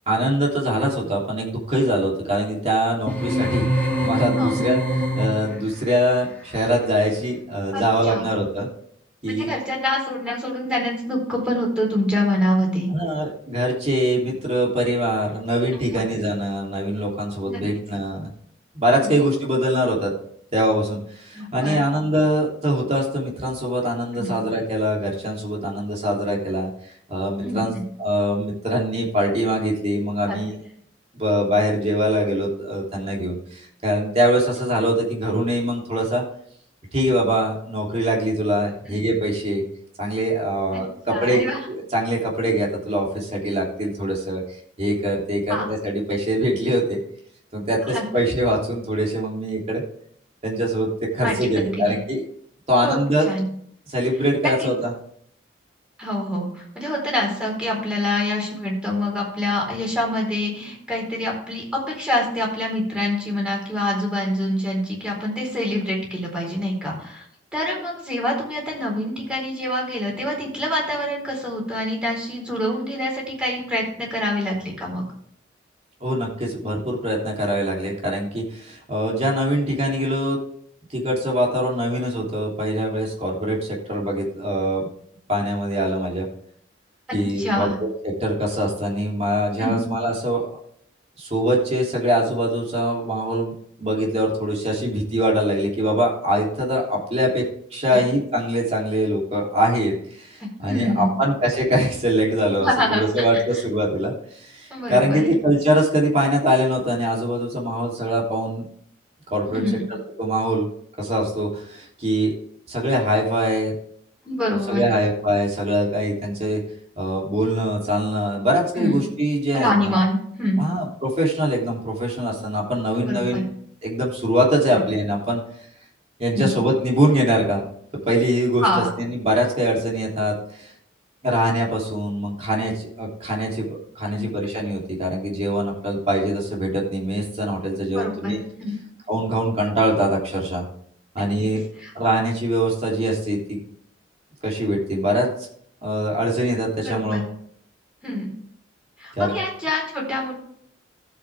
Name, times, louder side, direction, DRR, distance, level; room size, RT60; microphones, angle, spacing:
voice 1, 0.1-3.6 4.0-8.7 9.2-9.5 12.9-18.3 18.7-20.1 20.5-26.7 27.1-27.7 28.0-30.6 31.2-36.2 36.9-39.6 40.0-44.4 44.8-47.0 47.5-49.8 50.4-52.2 52.7-53.3 53.9-54.9 76.0-80.4 80.9-84.9 85.3-86.2 87.1-90.6 91.2-93.5 93.8-97.4 97.7-108.6 109.3-109.6 109.9-110.7 111.0-112.3 112.7-113.7 114.7-116.6 117.0-119.9 120.6-123.5 123.8-125.4 126.2-127.6 128.0-130.7 131.2-138.4 139.1-140.6 141.1-141.6 141.9-143.6 144.4-145.3 145.8-147.2 149.1-149.3, equal, 35° right, -1 dB, 3.3 m, -23 dB
sound 1, 3.1-5.7, equal, 10° left, 2.0 m, -23 dB
voice 2, 9.3-12.9 17.5-17.6 19.0-19.1 21.3-21.8 24.1-24.3 27.4-27.8 30.3-30.4 40.7-40.8 41.1-41.6 45.5-45.7 47.9-48.0 51.2-52.0 52.8-53.0 53.3-53.4 54.6-54.7 56.0-67.2 67.5-75.0 87.1-87.7 89.6-89.8 97.9-98.0 100.4-101.1 102.5-103.1 104.7-105.3 109.5-109.8 114.2-114.9 118.7-118.9 119.5-120.7 122.9-123.4 124.7-124.8 126.3-126.5 128.6-128.9 134.1-134.3 137.9-138.8 141.4-141.5 141.8-141.9 146.8-147.2 148.0-148.3 149.0-150.3, left 1 dB, 5° right, -2 dB, 4.3 m, -25 dB
13.5 x 8.2 x 3.6 m, 0.66 s
head